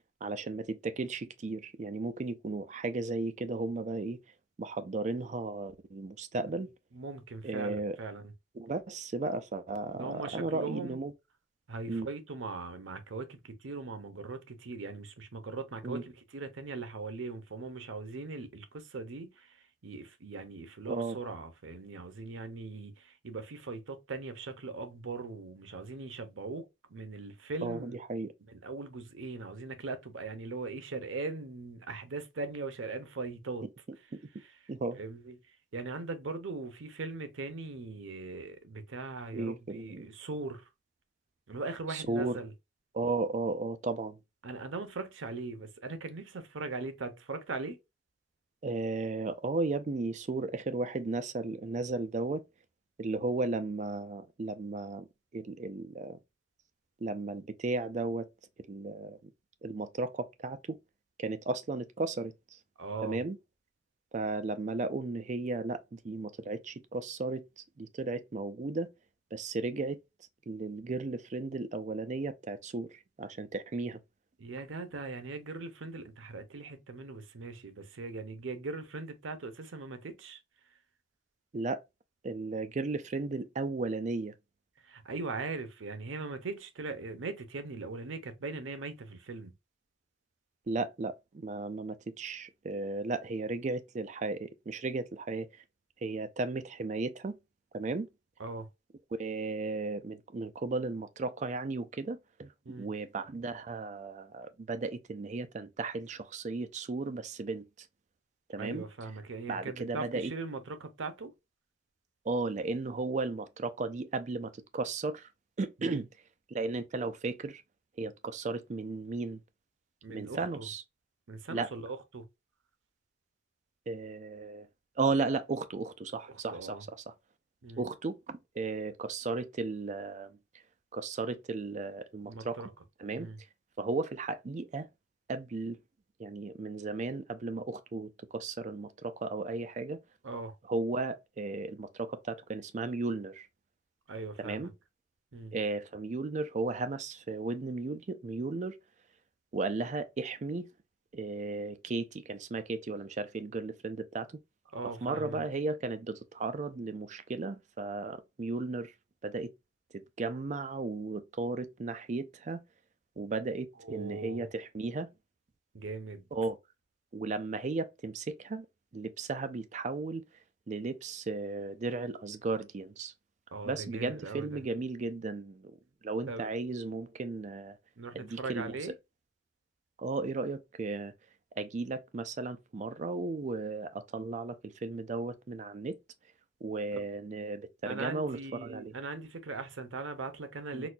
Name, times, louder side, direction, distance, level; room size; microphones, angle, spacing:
voice 1, 0.2-4.2 4.6-6.7 7.4-8.0 8.6-11.1 11.9-12.1 15.8-16.0 20.9-21.2 27.6-28.3 34.1-34.2 34.7-35.0 39.3-40.1 41.9-42.4 42.9-44.2 48.6-52.4 53.0-55.1 55.3-56.2 57.0-58.3 58.7-59.3 59.6-60.8 61.2-62.6 63.0-63.4 64.1-68.9 69.3-70.0 70.5-74.0 81.5-81.8 82.2-84.3 90.7-95.5 96.0-97.4 97.7-98.1 99.2-102.5 102.8-107.7 108.5-108.9 109.5-110.3 112.3-115.3 115.6-116.1 116.5-117.6 118.0-119.4 120.1-120.8 121.5-121.7 123.9-124.7 125.0-126.8 127.1-127.2 127.8-130.4 130.9-132.6 133.0-133.3 133.8-134.9 135.3-135.8 136.2-140.0 140.7-143.5 144.4-144.7 145.5-148.8 149.5-150.7 151.1-154.3 155.0-158.9 159.2-159.5 159.9-162.6 163.2-165.1 166.3-166.6 167.1-168.7 168.9-170.2 170.7-173.1 173.6-175.7 176.0-177.8 178.1-178.7 180.0-181.1 181.6-186.0 186.6-188.9 190.7-190.9, right 3 dB, 40° right, 0.4 m, -35 dB
voice 2, 6.9-8.3 9.9-11.0 11.7-28.0 28.5-33.6 34.9-35.4 35.7-40.6 41.5-42.5 44.4-47.8 62.8-63.2 74.4-80.4 84.8-89.5 98.4-98.7 102.7-102.9 108.6-111.3 115.8-116.0 120.0-120.7 121.3-122.2 126.3-126.8 127.6-127.8 132.2-132.7 133.1-133.4 140.2-140.5 144.1-144.7 145.3-145.5 154.7-155.4 163.8-164.5 165.7-166.3 173.5-174.6 176.3-176.5 178.0-179.0 187.8-190.9, right 3 dB, 90° right, 0.7 m, -40 dB
4.0 x 2.2 x 2.5 m
head